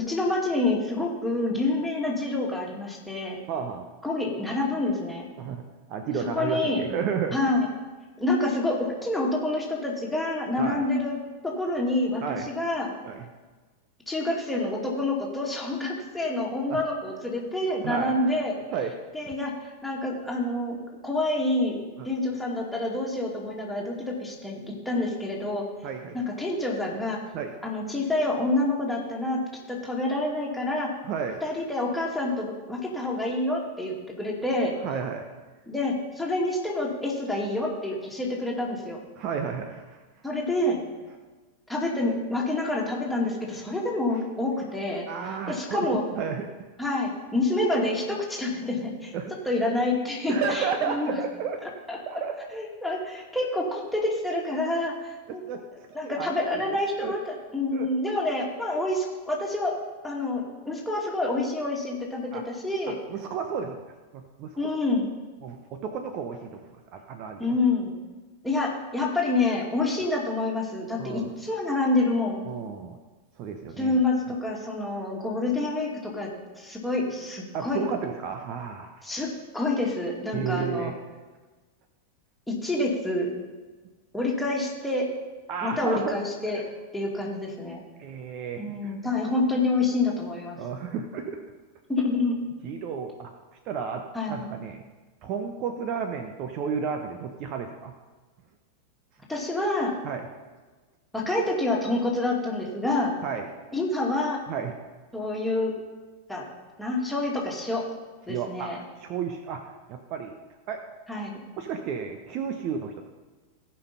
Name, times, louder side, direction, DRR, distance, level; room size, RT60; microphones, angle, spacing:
voice 1, 0.1-3.4 4.0-5.2 6.3-6.9 7.3-7.7 8.2-12.9 14.1-18.5 19.1-20.8 21.0-24.6 24.8-25.6 26.1-27.2 27.6-29.4 29.7-30.9 31.4-34.7 35.7-39.0 40.2-40.8 41.7-45.1 45.5-46.0 46.8-49.1 49.4-51.1 51.9-52.0 52.5-55.4 55.9-59.8 60.0-63.0 64.6-65.1 67.4-67.9 68.4-72.5 73.8-76.3 76.6-77.8 79.0-79.3 79.5-80.9 82.5-83.3 84.1-85.1 85.6-86.6 86.9-87.8 88.6-90.6 91.9-92.4 94.1-94.5 99.3-99.9 101.1-103.2 103.7-104.4 105.1-105.7 106.3-106.4 106.8-107.8 108.3-108.8 111.1-111.4, left 2 dB, ahead, -3 dB, 2.5 m, -27 dB
voice 2, 3.5-3.9 5.4-5.6 5.9-7.4 10.6-10.8 12.2-12.5 13.0-13.2 16.7-16.8 17.8-18.1 18.7-18.9 22.0-22.1 25.8-26.2 27.3-27.5 31.0-31.6 34.8-35.3 39.2-40.0 45.1-45.9 46.2-46.7 49.1-49.3 50.3-51.6 51.9-52.4 55.3-55.6 55.9-57.1 57.7-57.9 62.3-62.4 62.9-63.8 64.1-64.7 65.4-67.6 71.0-71.3 72.4-73.0 73.4-74.0 77.5-78.9 80.3-81.0 85.5-86.2 86.5-86.6 88.0-89.0 90.6-91.4 92.6-93.3 93.6-94.8 95.2-97.9 100.0-100.3 103.2-103.5 104.5-104.7 108.3-110.4 110.7-110.8 111.6-113.0, right 6 dB, 40° right, 6 dB, 0.8 m, -32 dB
16.5 x 5.5 x 5.4 m, 1.3 s
figure-of-eight pair, 90°, 0 cm